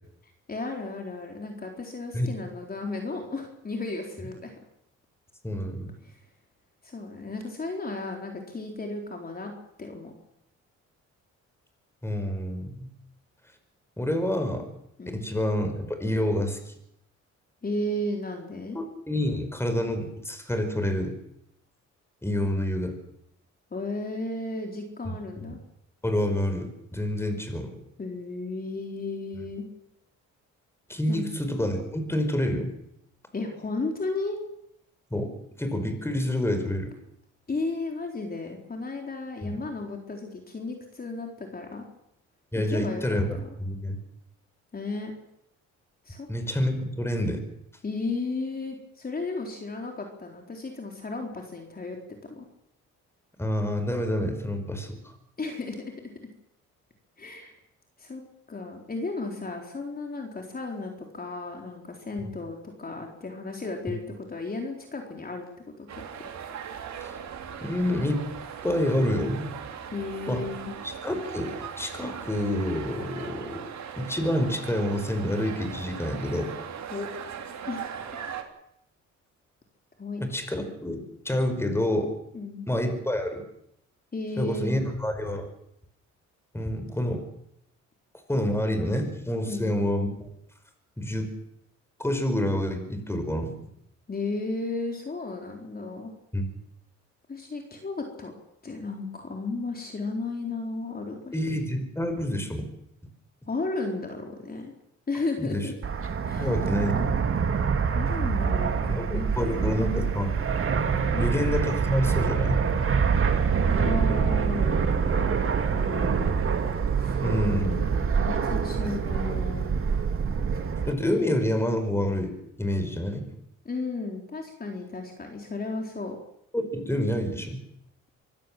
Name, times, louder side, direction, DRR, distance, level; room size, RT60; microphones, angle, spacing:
voice 1, 0.5-4.6 6.0-6.2 6.8-9.5 9.8-10.1 15.0-15.2 17.6-18.8 23.7-25.6 28.0-29.7 31.1-31.3 33.3-34.4 37.5-41.9 42.6-43.0 43.4-43.6 44.7-45.1 46.1-46.3 47.8-52.0 52.2-52.5 55.4-55.9 57.2-57.6 58.0-58.2 58.5-65.5 65.8-66.0 69.9-70.7 76.9-77.1 77.7-77.9 80.0-80.2 82.3-82.7 84.1-84.8 89.5-89.7 94.1-96.1 97.3-98.3 98.6-101.4 103.5-104.7 105.1-105.7 106.2-106.6 107.9-110.1 111.1-111.3 113.8-114.9 115.2-116.4 117.0-117.2 118.2-119.8 123.6-126.2, left 3 dB, 30° left, 2 dB, 4.1 m, -34 dB
voice 2, 5.4-5.9 12.0-12.9 14.0-14.7 15.1-16.7 18.7-21.2 22.2-23.0 25.0-25.1 26.0-27.7 30.9-32.7 35.1-35.3 35.6-36.9 39.4-39.6 42.5-44.0 46.3-47.4 53.4-55.2 67.6-68.2 68.6-69.5 70.3-70.4 70.8-73.6 74.0-76.5 80.2-82.1 82.7-83.4 84.4-85.5 86.5-87.2 88.3-90.3 91.0-91.3 92.0-93.5 96.3-96.5 101.3-102.7 105.4-105.7 106.4-107.2 108.9-110.4 111.2-112.7 117.2-118.1 120.9-122.3 122.6-123.3 126.5-127.6, left 1 dB, 10° left, 7 dB, 5.1 m, -28 dB
sound 1, 65.9-78.4, right 7 dB, 65° right, 3.5 m, -39 dB
Fixed-wing aircraft airplane, 105.8-120.9, right 6 dB, 45° right, 2.6 m, -25 dB
25.0 x 16.0 x 7.6 m, 0.76 s
cardioid pair, 90°, 30 cm